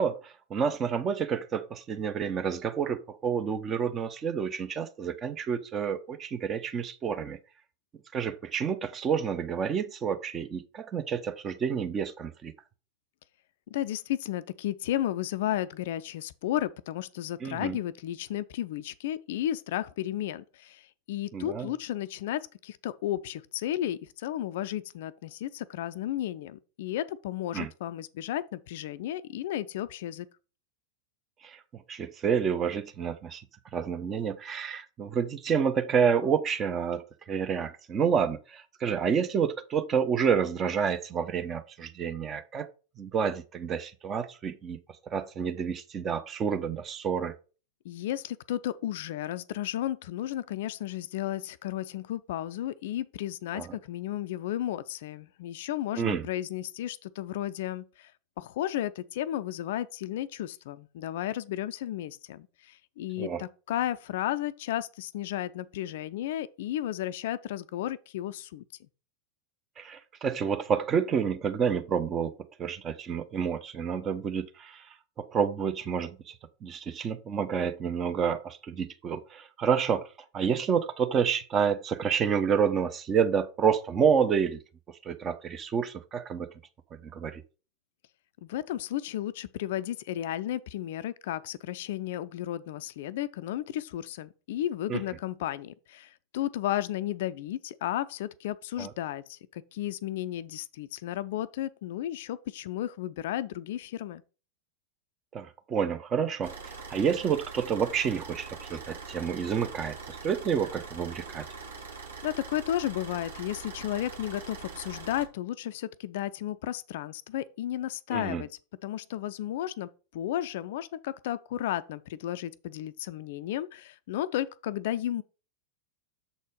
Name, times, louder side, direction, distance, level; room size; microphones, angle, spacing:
voice 1, 0.0-7.4 8.1-12.5 17.4-17.8 21.3-21.7 27.5-27.7 31.4-33.4 33.7-42.7 43.0-44.8 45.1-47.3 53.5-53.8 56.0-56.3 63.2-63.4 69.8-72.3 72.6-74.9 75.2-76.3 76.6-80.1 80.3-84.6 85.0-86.5 86.9-87.4 94.9-95.0 98.8-98.9 105.3-111.5 118.1-118.4, right 7 dB, 25° right, 0.8 m, -29 dB
voice 2, 13.7-30.3 47.8-58.1 58.4-68.6 88.4-104.2 112.2-118.5 118.8-125.2, left 12 dB, 55° left, 0.4 m, -33 dB
Car / Idling, 106.4-115.2, right 4 dB, 65° right, 1.6 m, -43 dB
7.0 x 4.2 x 5.2 m
figure-of-eight pair, 90°, 0 cm